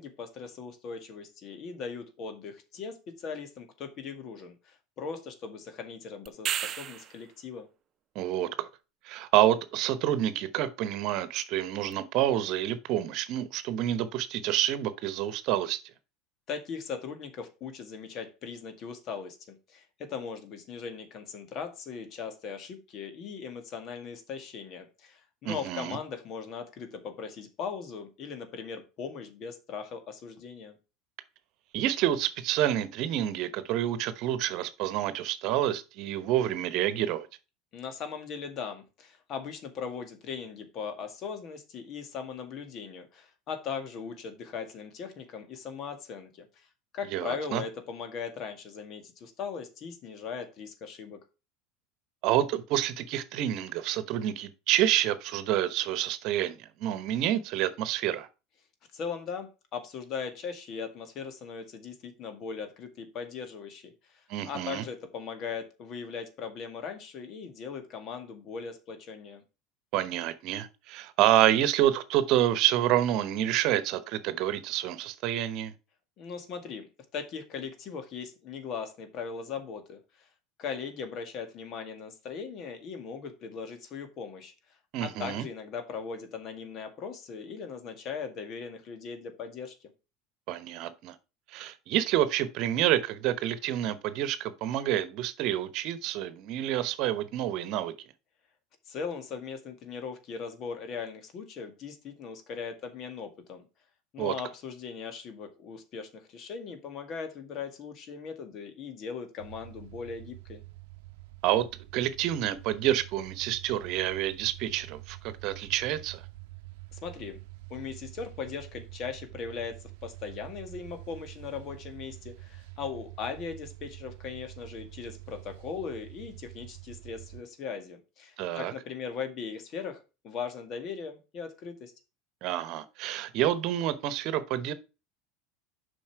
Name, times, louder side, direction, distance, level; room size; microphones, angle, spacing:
voice 1, 0.0-7.7 16.5-30.8 37.7-46.7 46.9-51.2 58.9-69.4 76.2-80.3 80.6-84.5 85.0-89.9 98.9-103.7 104.1-110.6 116.9-117.4 117.7-131.9, left 6 dB, 50° left, 1.9 m, -39 dB
sound 1, 6.3-7.2 11.9-12.0, right 10 dB, 40° right, 0.7 m, -32 dB
voice 2, 8.1-8.7 9.0-15.8 25.4-26.0 31.7-37.3 47.1-47.6 52.2-58.3 64.3-64.8 69.9-75.7 84.9-85.4 90.5-91.1 91.5-97.9 104.2-104.3 111.4-111.7 111.9-116.2 128.4-128.7 132.4-134.7, right 12 dB, 60° right, 1.0 m, -28 dB
sound 2, 109.4-127.4, right 19 dB, 75° right, 0.7 m, -47 dB
7.3 x 5.4 x 4.6 m
hypercardioid pair, 100°, 0 cm